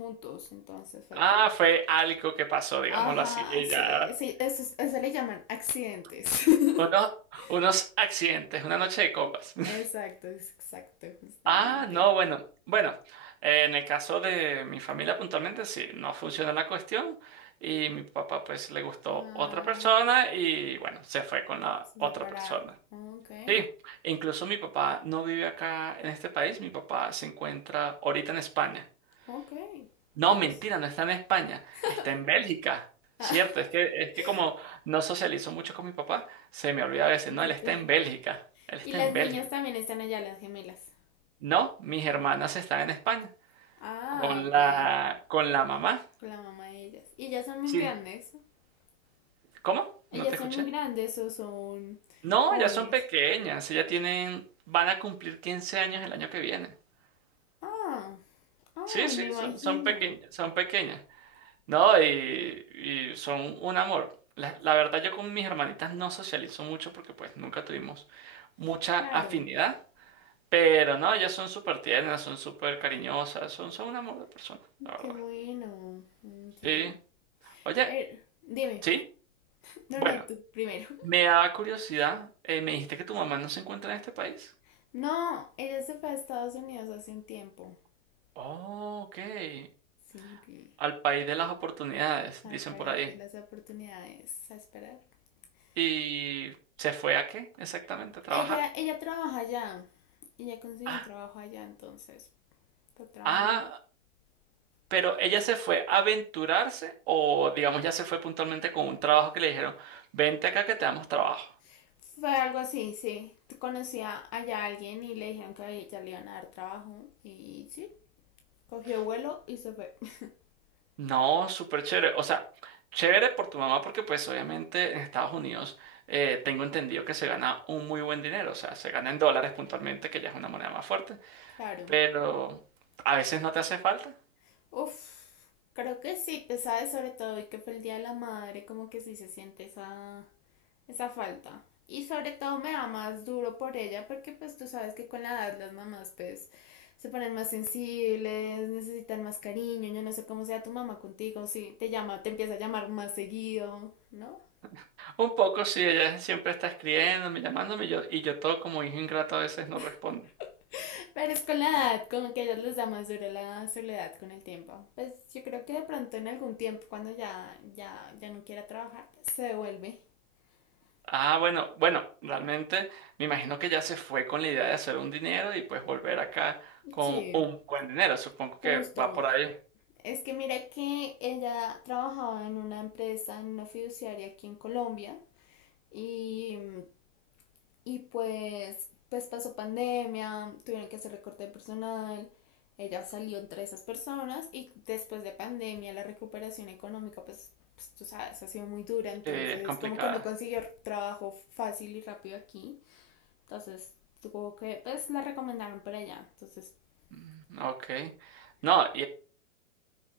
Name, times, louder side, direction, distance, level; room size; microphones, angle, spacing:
voice 1, 0.0-1.4 2.9-6.9 7.4-7.6 9.6-12.0 19.1-19.9 22.0-22.6 22.9-23.6 29.3-29.9 30.4-30.5 31.8-32.1 33.2-33.5 34.1-34.4 37.3-37.8 38.8-40.9 43.8-44.8 46.2-48.4 50.1-52.9 57.6-58.2 58.8-60.1 69.0-69.4 74.8-76.8 77.4-78.1 78.4-78.9 79.6-80.2 80.6-81.1 84.7-87.8 90.1-90.7 92.4-95.0 98.3-99.9 100.4-102.3 103.0-103.6 111.8-118.0 118.7-120.3 131.6-131.9 134.5-135.5 135.8-140.3 140.9-141.6 141.9-154.4 159.7-160.0 160.4-170.0 176.9-177.4 178.6-179.2 180.0-186.8 187.9-188.8 189.1-192.3 192.8-197.5 197.8-203.2 203.5-203.9 204.2-206.7, left 11 dB, 20° left, 0.4 m, -36 dB
voice 2, 1.1-3.2 3.5-4.1 6.8-9.8 11.5-12.4 12.7-22.7 23.5-28.8 30.2-32.9 33.2-38.4 38.7-39.3 41.4-43.3 44.2-46.0 47.7-47.9 49.6-49.9 50.1-50.3 52.2-56.7 58.9-61.0 61.4-64.1 64.4-66.9 67.2-69.8 70.5-74.6 74.9-75.0 76.6-76.9 77.7-77.9 78.8-79.0 80.0-80.2 81.0-84.5 88.4-89.7 90.2-90.4 90.8-93.1 95.8-98.6 100.9-101.1 103.2-103.8 104.9-111.5 121.0-131.6 131.9-132.6 133.0-134.1 154.7-160.2 171.1-179.5 199.3-200.2 207.2-209.1, right 8 dB, 50° right, 2.6 m, -29 dB
12.0 x 6.6 x 3.8 m
hypercardioid pair, 120°, 40 cm